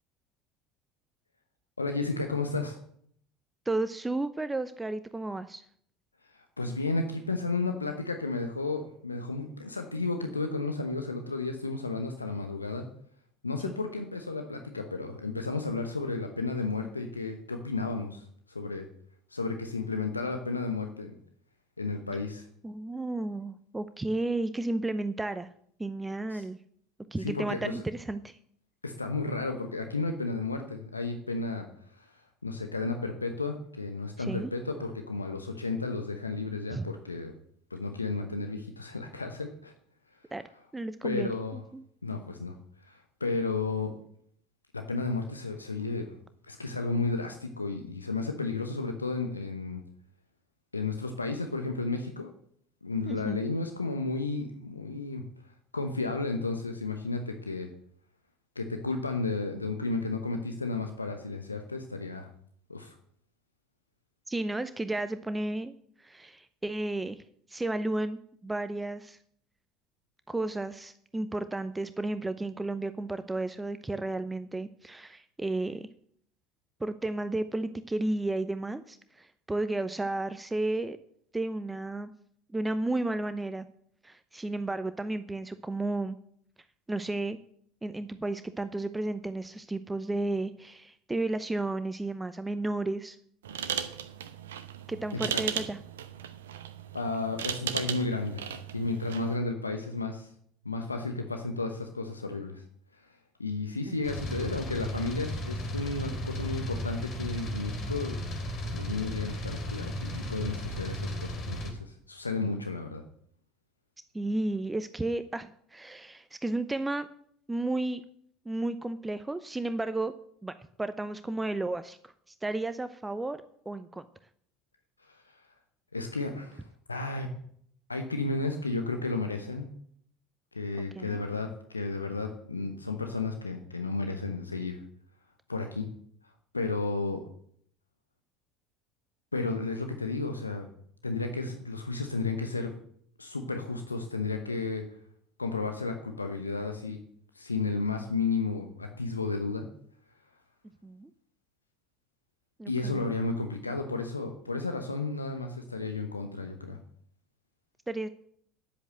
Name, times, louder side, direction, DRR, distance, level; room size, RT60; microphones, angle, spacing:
voice 1, 1.8-2.8 6.3-12.8 13.4-18.9 19.3-21.1 21.8-22.5 26.3-26.4 27.2-27.7 28.8-37.3 37.7-39.7 41.0-41.6 42.0-42.5 42.8-43.9 44.7-46.1 46.5-49.8 50.7-52.3 52.8-55.2 55.7-57.7 58.5-62.3 62.7-63.0 96.9-100.3 100.6-102.6 102.9-103.1 103.4-108.2 108.6-113.0 125.0-125.4 125.9-127.3 127.9-129.7 130.5-134.8 135.5-135.9 136.5-137.2 139.3-140.7 141.0-142.7 143.2-144.8 145.4-147.0 147.3-149.7 152.7-156.8, left 3 dB, 85° left, 6 dB, 0.9 m, -33 dB
voice 2, 3.6-5.7 13.6-13.8 22.6-25.5 25.8-26.6 27.1-28.4 34.2-34.5 36.7-36.8 40.3-40.4 40.7-41.8 53.1-53.4 64.3-69.2 70.3-75.9 76.8-81.0 81.3-82.1 82.5-83.7 84.0-86.2 86.6-87.4 87.8-93.2 94.9-95.8 103.9-104.0 114.1-117.1 117.5-118.0 118.4-120.1 120.4-124.1 130.8-131.2 150.8-151.1 152.6-153.1 157.9-158.1, right 2 dB, 10° right, 12 dB, 0.7 m, -33 dB
sound 1, 93.4-99.4, right 9 dB, 75° right, 0.9 m, -36 dB
sound 2, 104.0-111.7, left 1 dB, 40° left, 3.5 m, -35 dB
10.0 x 8.1 x 7.6 m, 0.64 s
figure-of-eight pair, 65°, 0 cm